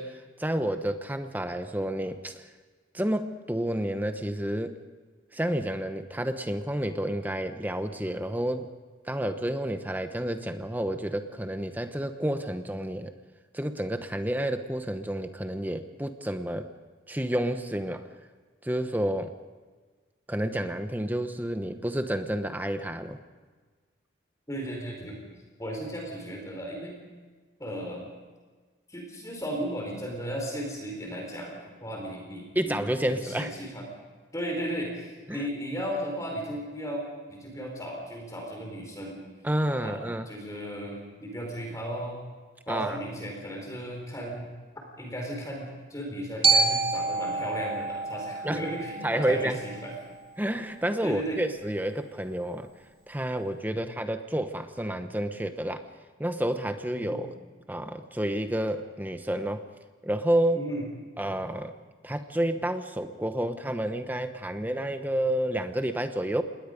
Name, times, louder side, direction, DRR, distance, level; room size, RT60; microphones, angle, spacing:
voice 1, 0.0-2.5 2.9-4.8 5.3-8.7 9.1-13.1 13.5-16.7 17.1-18.1 18.6-19.3 20.3-23.2 32.5-33.5 35.3-35.5 39.4-40.3 42.7-43.0 48.4-48.7 49.0-49.6 50.4-52.7 53.1-55.8 56.2-57.3 57.7-59.6 60.0-60.6 61.2-61.7 62.0-66.4, right 1 dB, 10° right, 8 dB, 0.9 m, -30 dB
voice 2, 24.5-25.2 25.6-27.0 27.6-28.1 28.9-33.8 34.3-39.2 39.8-40.0 40.3-42.2 42.7-44.5 45.0-49.9 51.0-51.4 53.7-53.8 56.9-57.2 60.5-60.8, equal, 15° left, 0 dB, 4.5 m, -35 dB
Glockenspiel, 46.4-50.6, right 4 dB, 30° right, 2.2 m, -28 dB
26.5 x 20.5 x 5.3 m, 1.4 s
head